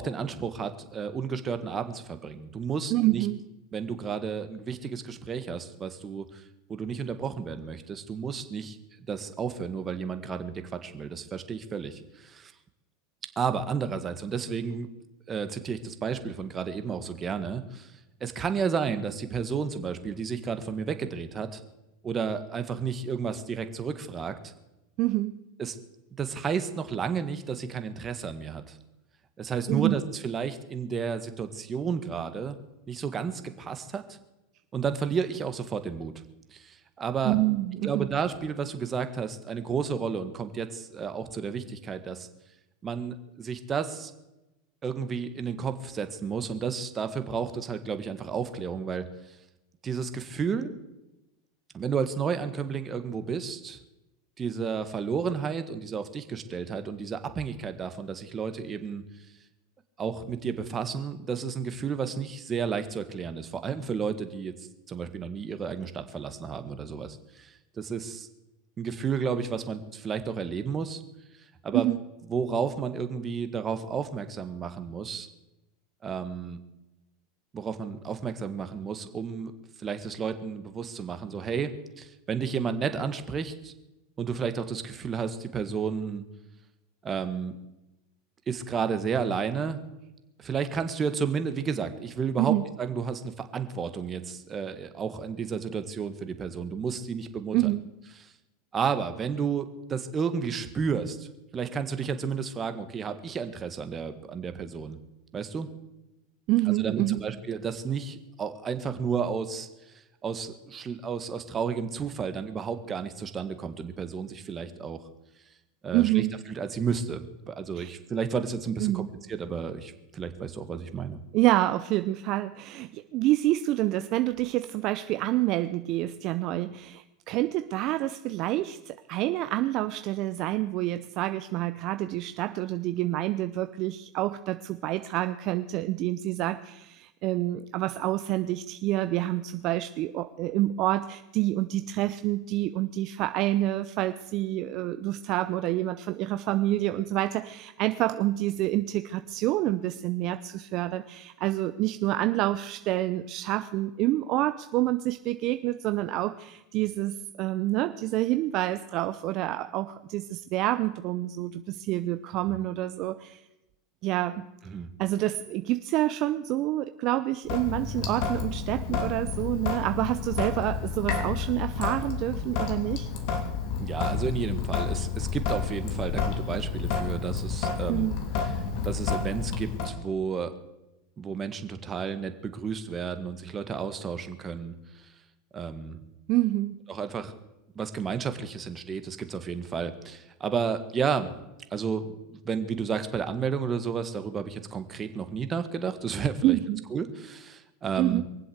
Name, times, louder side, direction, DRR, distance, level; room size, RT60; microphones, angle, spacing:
voice 1, 0.0-3.3 3.7-6.4 6.7-8.8 9.1-12.5 13.3-14.9 15.3-17.9 18.2-21.6 22.0-24.5 25.6-25.7 26.2-28.8 29.4-32.6 32.9-34.2 34.7-36.1 36.5-37.4 37.8-42.3 42.8-44.1 44.8-49.0 49.8-50.7 51.7-53.8 54.4-59.0 60.0-64.5 64.9-68.3 68.8-71.0 71.6-71.9 72.3-75.3 76.0-76.6 77.5-79.5 79.8-81.7 82.0-83.7 84.2-86.2 87.0-87.5 88.5-89.8 90.4-97.6 98.2-98.3 98.7-101.3 101.5-105.0 105.3-105.7 106.8-109.7 110.2-115.0 115.8-116.2 116.5-121.2 162.5-162.6 164.7-164.9 173.8-178.1 178.4-178.5 178.8-180.5 181.2-184.8 185.5-186.0 186.9-187.3 187.7-191.3 191.7-196.6 196.9-198.2, right 6 dB, 25° right, 8 dB, 1.7 m, -32 dB
voice 2, 2.9-3.4 25.0-25.4 29.7-30.0 37.2-38.1 71.7-72.0 92.4-92.6 97.5-97.8 106.5-107.3 115.9-116.4 117.8-118.0 118.8-119.1 121.3-163.4 164.0-164.5 165.0-173.1 177.9-178.2 186.3-186.8 196.4-196.8 198.0-198.2, right 16 dB, 50° right, 11 dB, 0.6 m, -27 dB
Sink (filling or washing) / Drip, 167.5-179.9, left 5 dB, 60° left, 3.0 m, -30 dB
23.0 x 7.8 x 8.0 m, 0.97 s
supercardioid pair, 120°, 0 cm